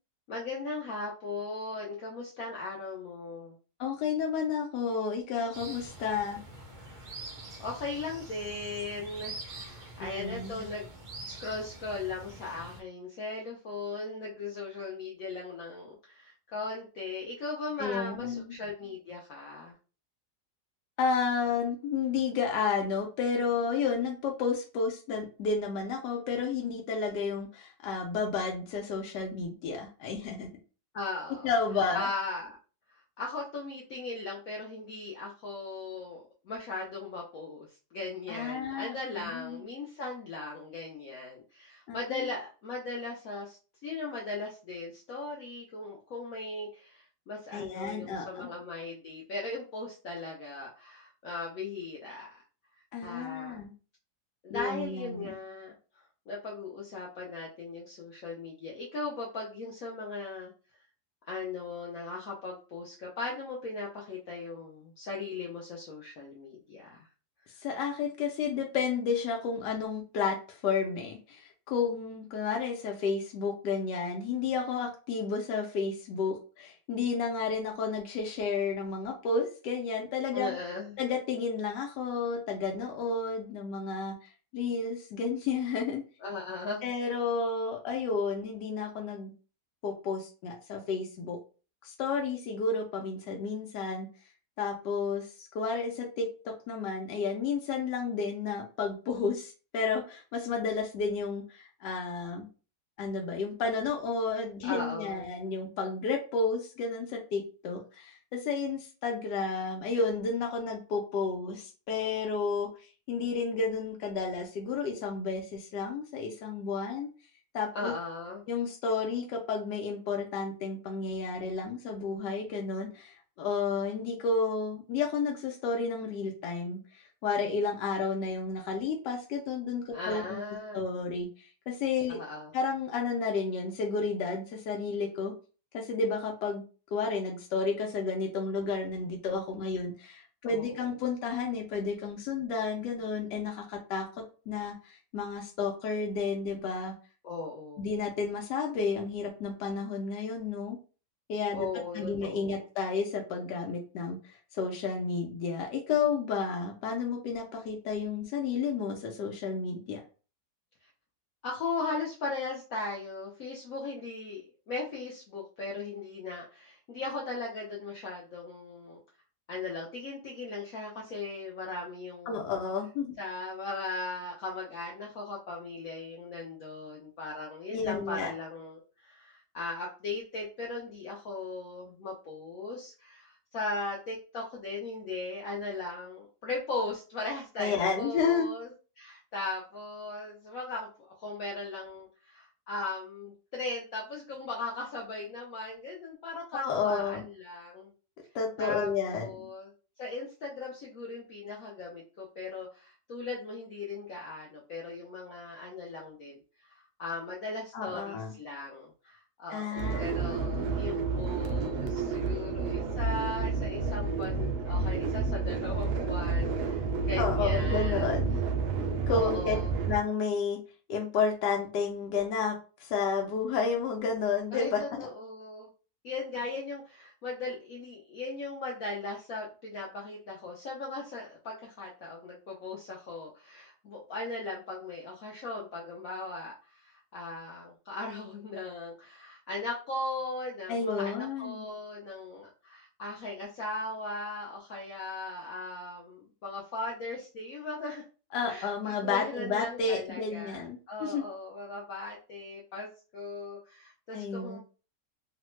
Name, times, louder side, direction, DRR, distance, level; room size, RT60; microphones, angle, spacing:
voice 1, 0.3-3.5 7.1-7.2 7.6-10.9 11.2-19.7 30.9-31.5 31.9-32.6 32.9-43.6 43.8-52.4 53.0-53.6 54.4-55.8 56.3-60.5 61.3-66.9 80.3-81.0 86.2-86.9 104.6-105.3 117.7-118.4 129.9-130.8 132.1-132.5 140.4-141.0 147.2-147.9 151.5-152.6 161.4-169.0 169.5-172.6 173.2-188.7 189.0-197.9 198.6-199.7 200.0-218.3 219.0-219.7 224.5-225.7 226.0-248.0 248.5-254.6, left 3 dB, 65° left, -2 dB, 1.0 m, -38 dB
voice 2, 3.8-6.4 10.0-10.7 17.8-18.5 21.0-30.5 31.4-32.1 38.3-39.6 41.9-42.3 47.5-48.5 52.9-53.7 54.5-55.4 67.6-80.6 81.0-84.1 84.5-86.0 86.8-89.3 89.8-91.4 91.8-94.1 94.6-102.5 103.0-112.7 113.1-117.1 117.5-117.9 118.5-130.4 130.7-132.2 132.5-135.3 135.7-136.6 136.9-144.1 144.5-146.9 147.8-150.8 151.3-151.7 151.9-160.0 172.3-173.2 177.7-178.3 187.6-188.5 196.6-197.2 198.3-199.5 207.7-208.3 209.5-210.0 210.4-210.5 217.2-218.4 219.1-219.6 219.9-220.6 220.9-225.1 240.7-241.7 248.3-251.2 254.1-254.6, left 5 dB, 85° left, 1 dB, 1.2 m, -31 dB
sound 1, 5.5-12.8, right 2 dB, 50° right, 0.5 m, -45 dB
sound 2, 209.7-220.0, right 4 dB, 75° right, 1.1 m, -30 dB
3.2 x 2.1 x 3.0 m, 0.36 s
omnidirectional pair, 1.8 m